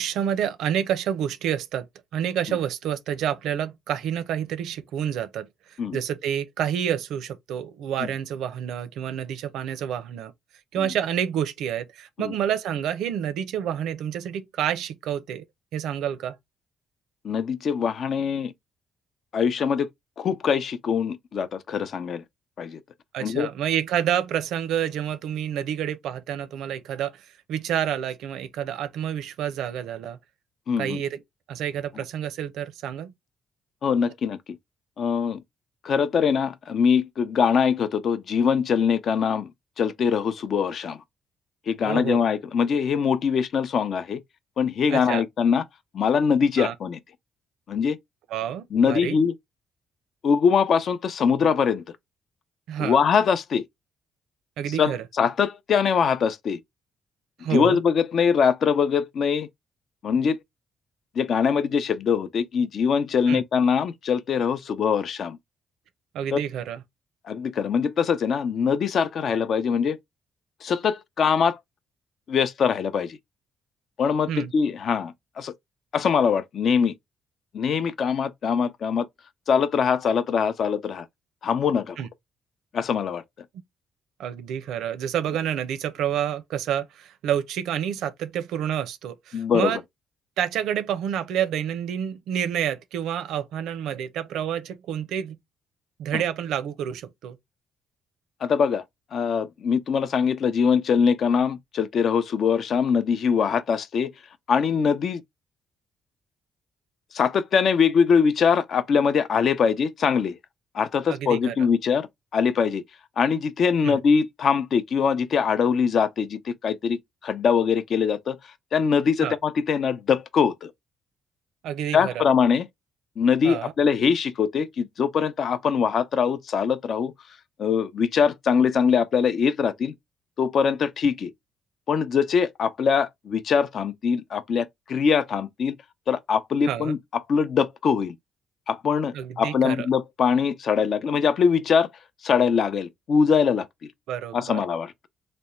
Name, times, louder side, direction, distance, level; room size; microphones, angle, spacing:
voice 1, 0.0-1.9 2.1-5.5 5.9-10.3 10.7-15.4 15.7-16.4 23.1-30.2 30.8-31.2 31.5-33.1 41.8-42.2 44.9-45.2 46.6-46.7 48.3-49.2 52.7-53.0 54.6-55.0 57.4-57.8 63.3-63.4 66.1-66.8 74.3-74.5 82.0-82.1 84.2-89.8 90.4-95.4 96.0-97.4 111.1-111.6 113.8-114.0 119.2-119.4 121.6-122.3 123.4-123.7 136.7-136.9 139.1-139.9 144.1-144.6, right 9 dB, 85° right, 0.5 m, -28 dB
voice 2, 17.2-18.5 19.3-19.9 20.2-22.2 22.6-22.8 23.2-23.5 30.7-31.0 33.8-34.6 35.0-35.4 35.8-39.5 39.8-41.0 41.7-44.2 44.6-45.6 45.9-47.0 47.7-48.0 48.7-49.3 50.2-51.8 52.8-53.6 54.8-56.6 57.5-59.5 60.0-60.4 61.2-65.4 66.3-66.4 67.2-70.0 70.6-71.6 72.3-73.2 74.0-75.5 75.9-76.9 77.5-79.1 79.5-81.0 81.4-82.0 82.7-83.2 89.3-89.8 96.1-96.2 98.4-98.8 99.1-104.1 104.5-105.2 107.1-110.3 110.7-112.1 112.3-112.8 113.2-117.0 117.2-118.4 118.7-120.7 121.9-122.7 123.2-127.1 127.6-129.9 130.4-131.3 131.9-135.8 136.1-137.0 137.3-138.1 138.7-141.9 142.2-143.7 144.3-144.9, left 6 dB, 60° left, 0.5 m, -22 dB
3.4 x 2.1 x 4.1 m
cardioid pair, 90°, 0 cm